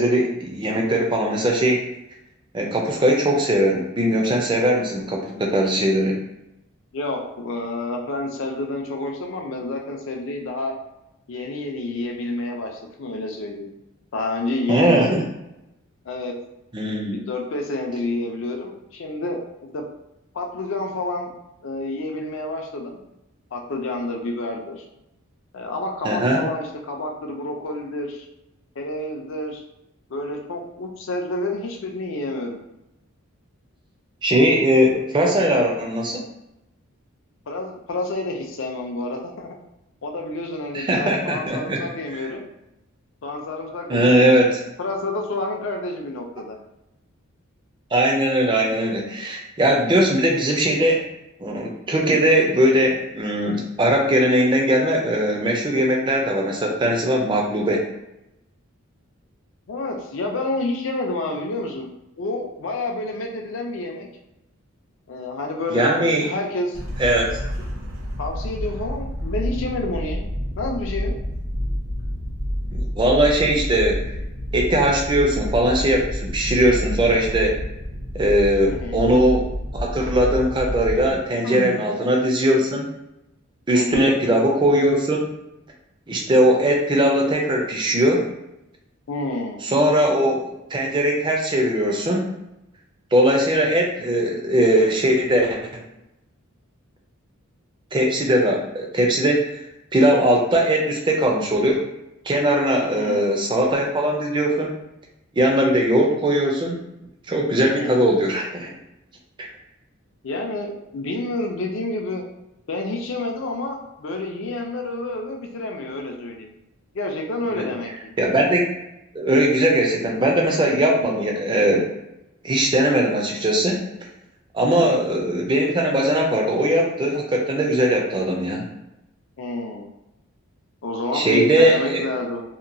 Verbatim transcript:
Yemekleri falan. Mesela şey e, kapuskayı çok severim. Bilmiyorum sen sever misin kapuska tarzı şeyleri? Yok, e, ben sebzeden çok hoşlanmam. Ben zaten sebzeyi daha yeni yeni yiyebilmeye başladım, öyle söyleyeyim. Daha önce yiyemiyordum. Aa. Evet, bir Hmm. dört beş senedir yiyebiliyorum. Şimdi işte patlıcan falan e, yiyebilmeye başladım. Patlıcandır, biberdir. E, ama kabak Aha. falan, işte kabaktır, brokolidir, kerevizdir. Böyle çok uç sebzelerin hiçbirini yiyemiyorum. Şey e, pırasayla aran nasıl? Pırasa, pırasayı da hiç sevmem bu arada. O da biliyorsun hani yani soğan sarımsak yemiyorum. Soğan sarımsak Ha, yemediğim için evet. pırasa da soğanın kardeşi bir noktada. Aynen öyle, aynen öyle. Ya biliyorsun bir de bizim şeyde e, Türkiye'de böyle e, Arap geleneğinden gelme e, meşhur yemekler de var. Mesela bir tanesi var maklube. Evet ya, ben onu hiç yemedim abi, biliyor musun? O baya böyle methedilen bir yemek. Ee, hani böyle Yani herkes evet. tavsiye ediyor falan. Ben hiç yemedim onu ya. Nasıl bir şey? Vallahi şey işte eti haşlıyorsun falan şey yapıyorsun, pişiriyorsun. Sonra işte e, Hı hı. onu hatırladığım kadarıyla tencerenin altına diziyorsun. Hı Üstüne hı. pilavı koyuyorsun. İşte o et pilavla tekrar pişiyor. Hı. Sonra o tencereyi ters çeviriyorsun. Dolayısıyla et e, e, şeyde tepside tepside pilav altta et üstte kalmış oluyor. Kenarına Hı. e, salatayı falan diziyorsun. Yanına bir de yoğurt koyuyorsun. Çok güzel bir tadı Hı. oluyor. Yani bilmiyorum, dediğim gibi ben hiç yemedim ama böyle yiyenler öve öve bitiremiyor, öyle söyleyeyim. Gerçekten öyle demek ki. Ya ben de öyle güzel gerçekten. Ben de mesela yapmadım. ya- e, hiç denemedim açıkçası. Ama e, benim bir tane bacanak vardı. O yaptı. Hakikaten de güzel yaptı adam ya. Hmm. O zaman bir Şeyde denemek e, lazım.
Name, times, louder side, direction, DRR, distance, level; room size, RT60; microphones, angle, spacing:
voice 1, 0.0-1.8 2.5-6.1 14.7-15.2 16.7-17.2 26.0-26.4 34.2-36.2 40.7-41.8 42.1-42.3 43.9-44.6 47.9-51.0 51.4-57.9 65.7-66.3 67.0-67.4 72.7-74.0 74.5-77.6 78.1-82.9 83.7-85.3 86.1-88.2 89.6-90.4 90.7-92.3 93.1-95.8 97.9-99.6 99.9-101.8 102.3-104.7 105.4-106.8 107.3-108.7 109.4-109.5 117.5-117.7 118.2-118.7 119.1-121.8 122.4-123.8 124.5-128.6 131.1-132.1, right 1 dB, 20° right, 0 dB, 0.4 m, -20 dB
voice 2, 6.9-10.8 11.3-13.7 14.1-15.2 16.1-16.3 17.1-19.4 19.7-19.8 20.3-21.3 21.6-23.0 23.5-24.8 25.5-28.3 28.8-29.6 30.1-32.6 37.5-39.5 40.0-42.5 43.2-44.5 44.8-46.6 59.7-61.9 62.2-64.1 65.1-65.9 66.2-66.8 68.2-70.3 70.6-71.2 78.7-79.0 81.4-81.8 83.7-84.2 89.1-89.6 102.8-103.3 107.6-108.0 110.2-112.2 112.7-116.5 116.9-117.9 124.7-125.1 129.4-129.8 130.8-132.4, left 2 dB, 60° left, 2 dB, 0.4 m, -29 dB
sound 1, 66.7-81.1, equal, 70° right, 0.8 m, -29 dB
2.8 x 2.2 x 2.5 m, 0.90 s
head